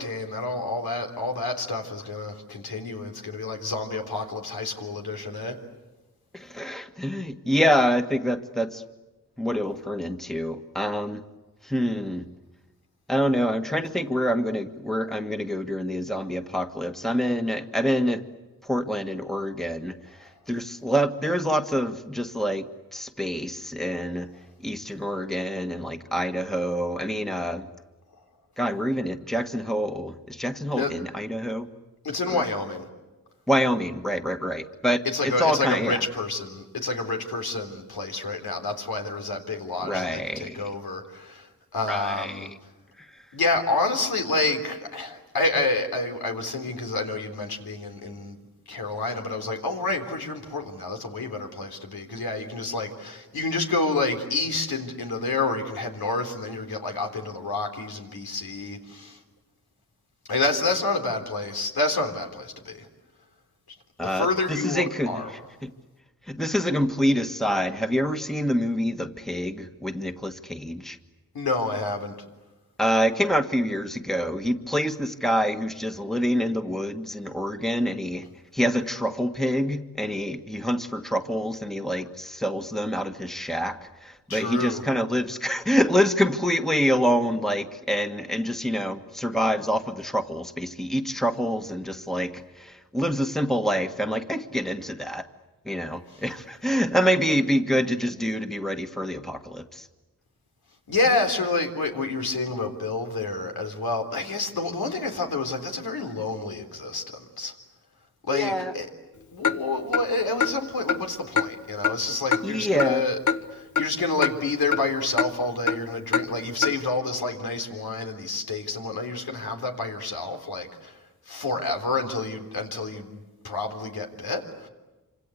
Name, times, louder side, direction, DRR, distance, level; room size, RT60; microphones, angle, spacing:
voice 1, 0.0-5.6 30.7-30.9 32.0-32.9 35.1-41.5 41.7-42.5 43.3-59.2 60.3-62.9 64.0-65.3 71.3-72.2 84.3-84.8 100.9-107.5 108.3-108.9 109.3-113.2 113.5-120.9 121.3-124.7, left 3 dB, 85° left, 3 dB, 3.8 m, -28 dB
voice 2, 6.3-8.8 9.4-11.2 11.6-12.2 13.1-18.2 18.6-19.9 20.5-22.6 22.9-24.3 24.6-27.7 28.6-31.7 32.3-32.4 33.5-36.0 39.8-40.6 41.8-42.5 64.0-65.7 66.3-71.0 72.8-78.2 78.5-95.2 95.6-99.9 108.3-108.7 112.4-113.0, equal, ahead, 6 dB, 1.7 m, -26 dB
Clock, 109.4-109.6 109.9-110.0 110.4-110.5 110.9-111.0 111.4-111.5 111.8-112.0 112.3-112.4 112.8-112.9 113.3-113.4 113.8-113.9 114.2-114.3 114.7-114.8 115.2-115.3 115.7-115.8 116.1-116.3 116.6-116.7, left 6 dB, 55° left, 1.2 m, -23 dB
27.0 x 26.5 x 8.4 m, 1.1 s
wide cardioid pair, 80°, 36 cm